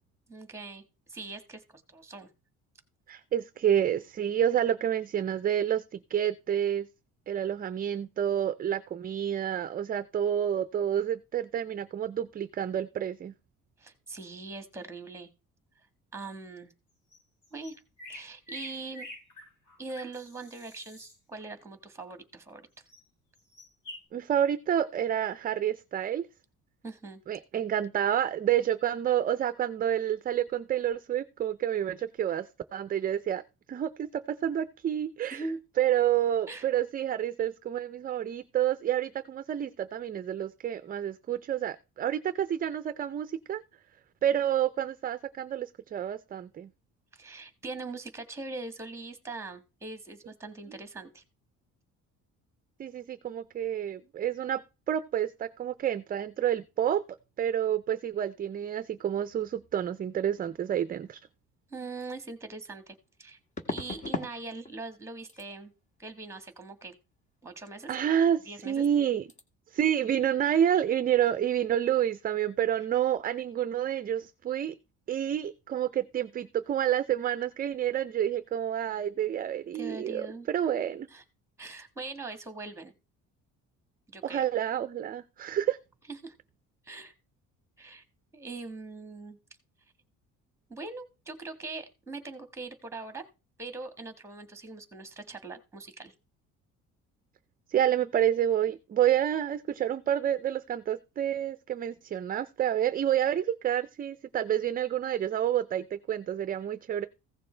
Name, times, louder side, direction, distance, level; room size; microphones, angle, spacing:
voice 1, 0.3-0.8 1.1-2.3 13.8-15.3 16.1-16.7 17.5-17.8 18.1-19.1 19.8-22.7 26.8-27.2 35.2-35.6 36.5-36.7 47.1-51.2 61.7-63.4 63.7-65.7 66.0-66.9 67.4-67.9 68.4-68.8 79.7-80.5 80.7-80.8 81.1-81.2 81.6-82.9 84.1-84.5 86.2-86.3 86.8-87.1 87.8-88.0 88.3-89.4 90.7-93.2 93.6-96.1, right 3 dB, 10° right, 1.5 m, -41 dB
voice 2, 3.1-6.9 7.3-13.3 24.1-26.3 27.3-33.4 33.7-35.5 35.8-43.6 44.2-46.7 52.8-54.6 54.9-57.0 57.4-61.2 67.9-69.3 69.7-74.7 75.1-81.1 84.2-85.8 97.7-107.1, right 10 dB, 30° right, 0.4 m, -29 dB
sound 1, 17.1-17.2 17.4-21.2 22.9-23.0 23.4-24.0, left 1 dB, 70° left, 7.2 m, -47 dB
sound 2, 62.0-62.1 63.6-64.4 64.6-65.0 65.3-65.5 68.4-68.5 68.8-69.0 69.3-69.4, left 3 dB, 25° left, 1.2 m, -37 dB
15.5 x 6.8 x 3.3 m
cardioid pair, 130°, 30 cm